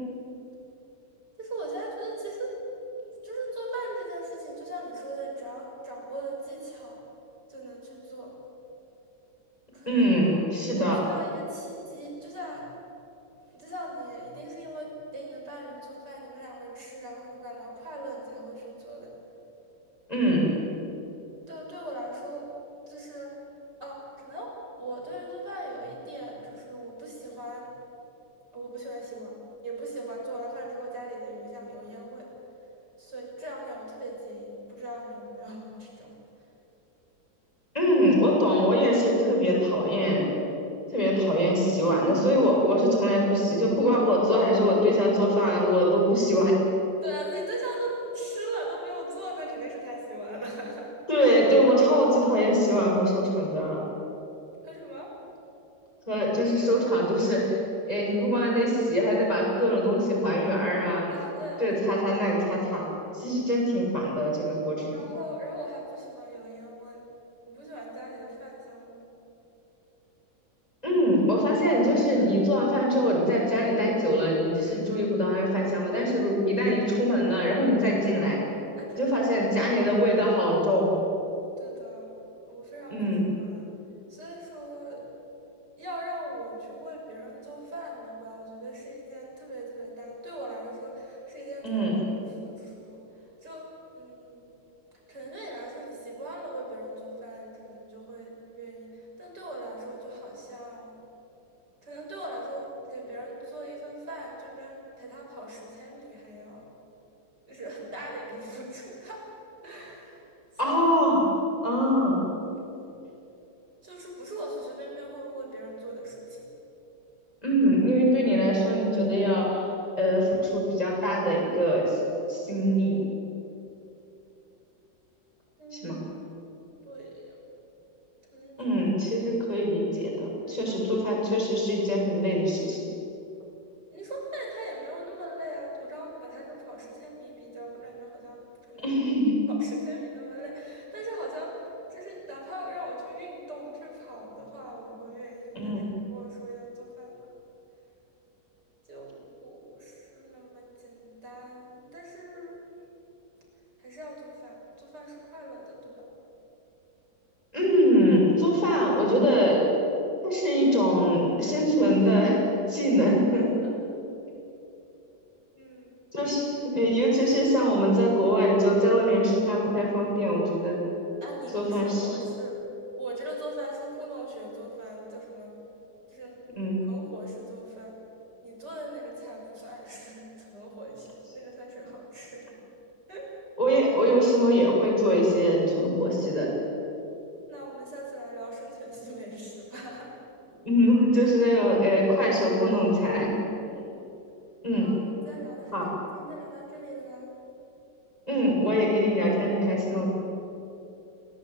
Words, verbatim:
就是我现在觉得，其实就是做饭这件事情，就像你说的，只要掌握了技巧，就能去做。可能嗯，是的。需要一个契机，就像就像你一定是因为给你的伴侣做饭，你们俩会吃，然后你感到快乐，你才会去做的。嗯。对，对我来说，就是哦，可能我对做饭有一点就是我不喜欢，我不喜欢洗碗，也不喜欢做完饭之后家里的鱼像油烟味，所以这两点我特别介意。不知道你有没有这种？嗯，我懂，我也是特别讨厌，特别讨厌洗碗的，所以我我是从来不洗，就不管我做还是我对象做饭，我都不洗碗。对啊，你对象都吃了都没有做，那肯定是太喜欢了。对对，我超级讨厌洗碗和收场的，为什么？和就是收场就是，哎，你不光得洗，还得把各种东西还原儿啊，啊，这个对。擦擦那个擦擦，其实真挺烦的这个过程。然后，然后我还不喜欢油烟味，我不喜欢家里的饭香味。嗯，我发现就是你做完饭之后，你在家里待久了，你是注意不到那个饭香味，但是如一旦你出门了，然后你再进来，哎，你就发现对，家里的味道好重。对的，我非常不喜嗯。欢。所以说，要让我去为别人做饭的话，我觉得是一件特别特别大，对我来说是一件特别大的嗯。付出。就嗯，可能对你来说，你习惯了为别人做饭，可能就会愿意。但对我来说，就好像，可能对我来说，给别人做一份饭，就跟陪他跑十千米还要，就是很大的一个付出。所以，哦。哦。就是不是我随随便便会为别人做的事情。嗯，因为对你来说，你觉得要呃付出比较大的一个心心力，是吗？嗯，对，可能就嗯，其实可以理解的，确实做饭确实是一件很累的事情。你说累，他也没有那么累啊。我刚刚把他跟跑十千米比较，我感觉好像可能没有跑十千米那么累，但是好像就是哪怕让我去运动去跑的话，我都会愿意。那你嗯。如果说要做饭的话，就不是那么简单，但是还是要做饭，做饭是快乐的，对吧？嗯，做饭我觉得它是一种生存的技能。嗯，就是呃尤其是像我们在国外，就在外面吃饭不太方便，我觉得啊，你做不是，饭是。我是，我这个做饭是糊弄学做饭，叫什么？就是纯嗯。伙食做饭。你做的那个菜不算是纯伙食，那个算是好吃。我也我有时候也会做一些纯活系的。那我们下次来聊生存系美食吧。嗯，就是那种呃快手糊弄菜。好，我嗯。们再聊一下，就今好。天就聊到这里了。嗯，我也跟你聊天很开心哦。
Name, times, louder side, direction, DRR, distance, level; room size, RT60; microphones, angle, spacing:
voice 1, 1.4-2.6 3.2-7.0 7.5-8.3 9.7-10.4 10.8-12.7 13.5-19.1 21.5-22.5 22.9-23.4 23.8-27.7 28.5-29.3 29.6-32.3 33.0-36.1 44.3-44.5 47.0-50.9 54.6-55.1 61.1-62.0 64.9-67.0 67.5-69.1 74.7-74.8 78.8-79.3 81.6-82.1 82.5-83.0 83.4-83.7 84.1-85.0 85.8-93.0 93.4-93.7 94.0-94.5 95.1-101.0 101.8-106.6 107.5-109.2 109.6-110.3 110.6-110.8 111.0-111.1 112.6-112.9 113.8-116.5 125.6-126.3 126.9-127.4 128.3-128.8 129.1-129.2 130.5-130.8 133.9-139.0 139.5-147.3 148.9-149.2 149.4-152.6 153.8-156.1 165.5-165.9 171.2-172.6 173.0-175.5 176.1-176.4 176.9-177.9 178.4-182.4 183.1-183.3 187.5-190.1 193.6-194.0 194.7-197.3, right 1 dB, 70° right, -1 dB, 7.1 m, -39 dB
voice 2, 9.9-11.0 20.1-20.6 37.7-40.3 40.9-46.6 51.1-53.8 56.1-61.1 61.6-62.9 63.1-65.0 70.8-78.4 79.0-80.9 82.9-83.3 91.6-92.0 110.6-111.3 111.6-112.2 117.4-119.6 120.0-122.0 122.3-123.0 125.7-126.0 128.6-132.8 138.8-139.4 145.5-145.9 157.5-159.7 160.2-163.5 166.1-170.8 171.5-172.1 176.6-176.8 183.6-186.5 190.6-193.3 194.6-194.9 195.7-195.9 198.3-200.1, equal, 20° left, -3 dB, 7.8 m, -23 dB
28.0 x 19.0 x 9.6 m, 3.0 s
omnidirectional pair, 1.9 m